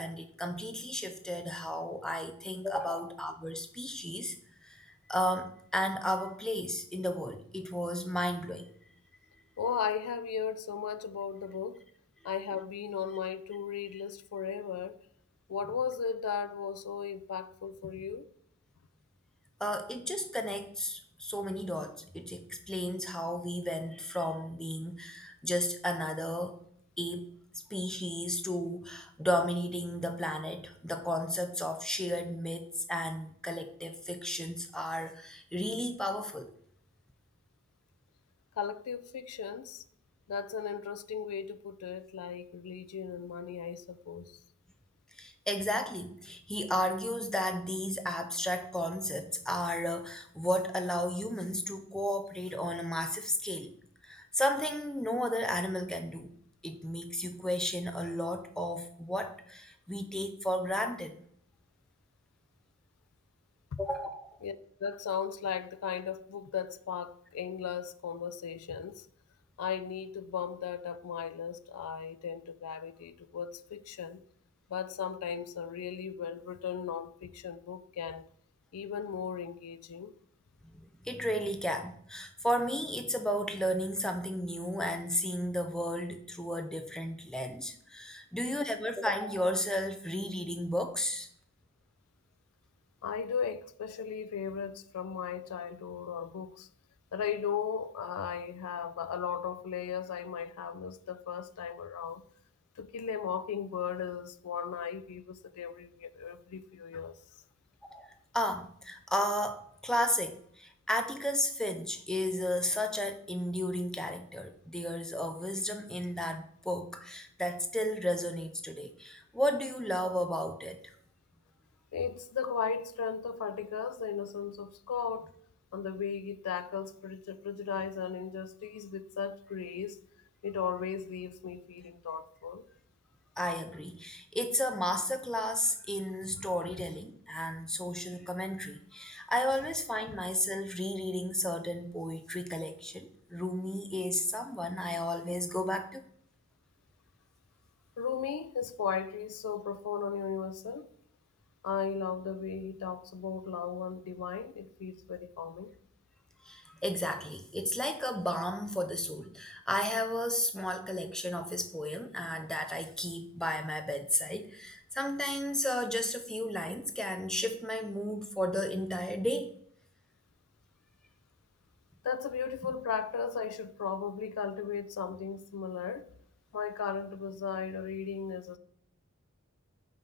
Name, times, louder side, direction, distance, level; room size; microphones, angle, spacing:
voice 1, 0.0-4.4 4.6-8.7 19.6-26.6 27.0-27.3 27.7-36.5 45.2-53.7 54.0-56.3 56.6-61.2 63.8-64.4 80.8-91.3 107.9-120.8 133.4-146.0 156.5-169.5, left 1 dB, 5° left, 0.4 m, -33 dB
voice 2, 9.6-11.8 12.2-15.0 15.5-18.2 38.6-39.8 40.3-44.3 63.7-63.8 64.4-69.1 69.6-74.2 74.7-78.3 78.7-80.1 93.0-96.7 97.1-102.2 102.8-107.2 121.9-125.3 125.7-130.0 130.4-132.7 148.0-150.9 151.6-155.7 172.0-176.1 176.5-178.6, left 7 dB, 80° left, 0.4 m, -36 dB
5.4 x 3.6 x 5.4 m
head